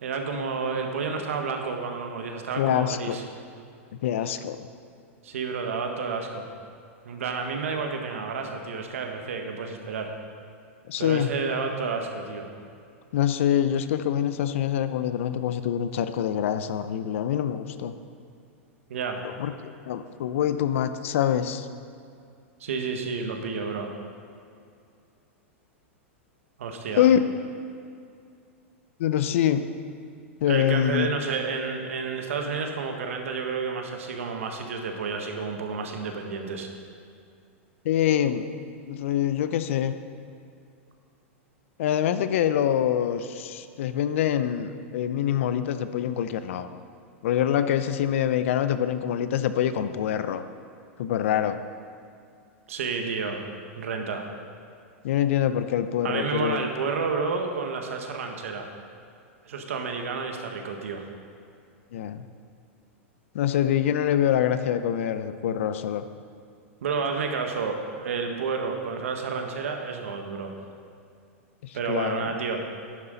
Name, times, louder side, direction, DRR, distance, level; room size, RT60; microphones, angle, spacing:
voice 1, 0.0-3.2 5.2-6.5 7.0-10.1 11.0-12.5 18.9-19.2 22.6-23.9 26.6-27.1 30.5-36.7 52.7-53.4 53.7-54.2 56.0-58.7 59.4-61.0 66.8-70.5 71.7-72.6, right 5 dB, 80° right, 3 dB, 1.5 m, -30 dB
voice 2, 2.6-3.2 4.0-4.6 10.9-11.3 13.1-17.9 19.4-21.7 27.0-27.2 29.0-29.6 30.4-31.1 37.8-38.4 38.9-39.9 41.8-46.7 47.2-50.4 51.0-51.6 55.0-56.7 61.9-62.2 63.3-66.0 71.6-72.3, left 10 dB, 70° left, 11 dB, 0.6 m, -25 dB
11.5 x 9.6 x 4.0 m, 2.4 s
hypercardioid pair, 115°, 7 cm